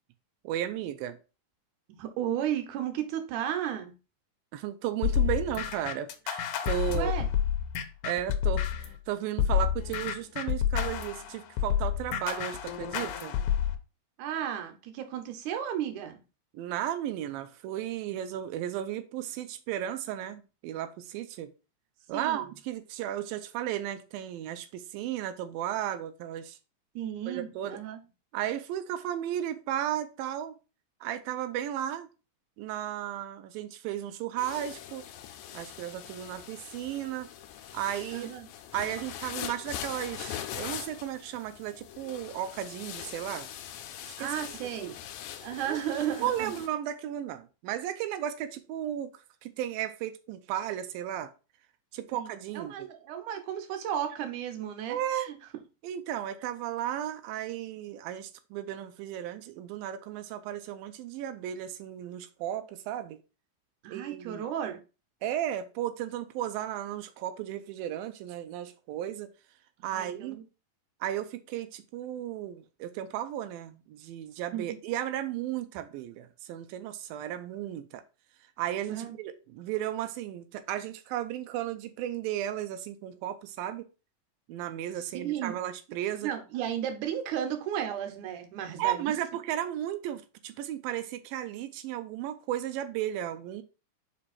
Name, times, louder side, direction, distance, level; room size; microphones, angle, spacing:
voice 1, 0.4-1.2 4.5-7.1 8.0-13.3 16.5-21.5 22.1-26.6 27.3-27.8 28.3-30.6 31.0-32.1 32.6-35.0 35.5-37.3 37.7-38.3 38.7-43.5 44.0-44.3 44.8-45.0 45.7-45.8 46.2-51.3 51.9-52.9 54.9-55.3 55.8-63.2 63.9-64.4 65.2-69.3 69.8-70.4 71.0-78.0 78.6-83.9 84.5-86.3 88.8-93.6, right 11 dB, 90° right, 2.4 m, -34 dB
voice 2, 2.0-3.9 6.9-7.3 14.2-16.2 22.1-22.5 27.0-28.0 38.1-38.5 44.2-44.9 45.4-46.5 52.1-52.3 52.6-55.4 63.8-64.8 69.8-70.4 74.5-74.8 78.9-79.2 85.0-85.6 86.2-89.1, right 10 dB, 70° right, 2.3 m, -34 dB
sound 1, 5.0-9.0 9.4-13.8, left 9 dB, 75° left, 2.0 m, -29 dB
sound 2, 34.4-46.7, left 10 dB, 90° left, 2.5 m, -42 dB
5.3 x 5.3 x 4.2 m
omnidirectional pair, 4.0 m